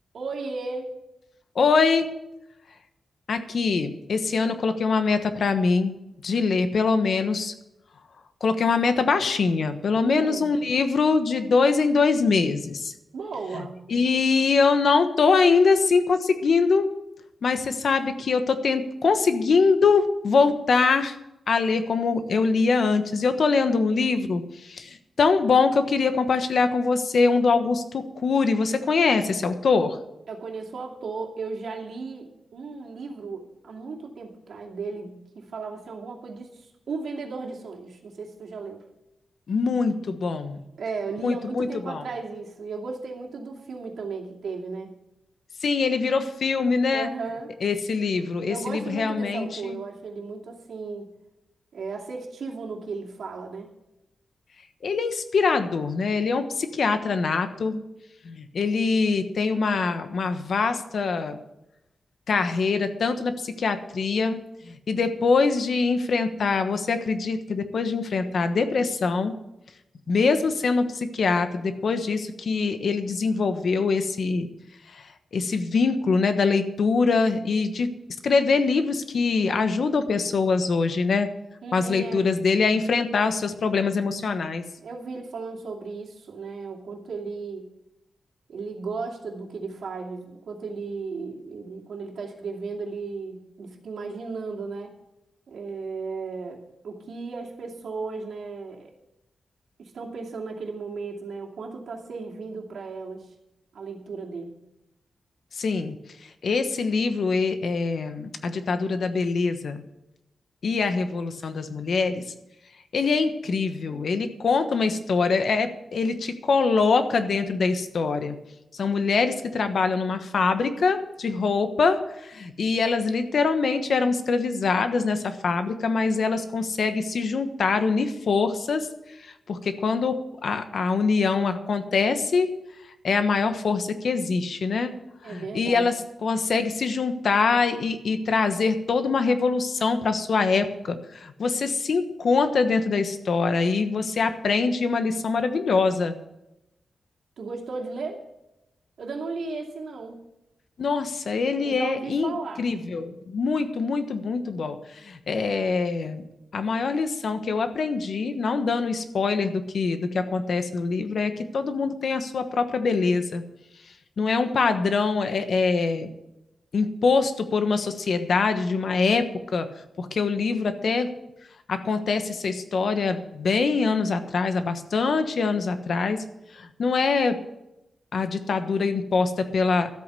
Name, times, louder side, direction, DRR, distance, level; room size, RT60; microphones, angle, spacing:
voice 1, 0.1-0.9 10.0-10.5 13.1-13.8 30.3-38.8 40.8-44.9 46.9-47.5 48.5-51.1 51.7-53.7 81.6-82.3 84.8-87.7 88.5-94.9 95.5-96.6 96.8-98.9 99.8-103.3 103.7-104.5 135.2-135.9 147.4-148.2 149.0-150.2 151.6-152.7, right 4 dB, 80° right, 0 dB, 2.5 m, -35 dB
voice 2, 1.5-2.1 3.3-6.0 6.2-7.5 8.4-12.9 13.5-13.6 13.9-16.9 17.4-21.1 21.5-30.0 39.5-40.6 41.2-42.0 45.6-47.1 47.6-49.8 54.8-57.8 58.2-61.4 62.3-69.3 70.1-74.5 74.9-75.1 75.3-77.9 78.2-81.3 81.7-84.6 105.6-106.0 106.4-109.8 110.6-112.2 112.9-118.3 118.7-128.9 129.2-132.5 133.0-135.0 135.2-146.1 149.4-149.6 150.8-156.2 156.5-163.4 164.2-166.1 166.7-169.3 169.5-169.7 170.0-171.1 171.7-176.2 176.6-177.4 178.1-179.9, left 4 dB, 60° left, 9 dB, 1.2 m, -23 dB
13.0 x 8.3 x 6.8 m, 0.91 s
wide cardioid pair, 130°, 0 cm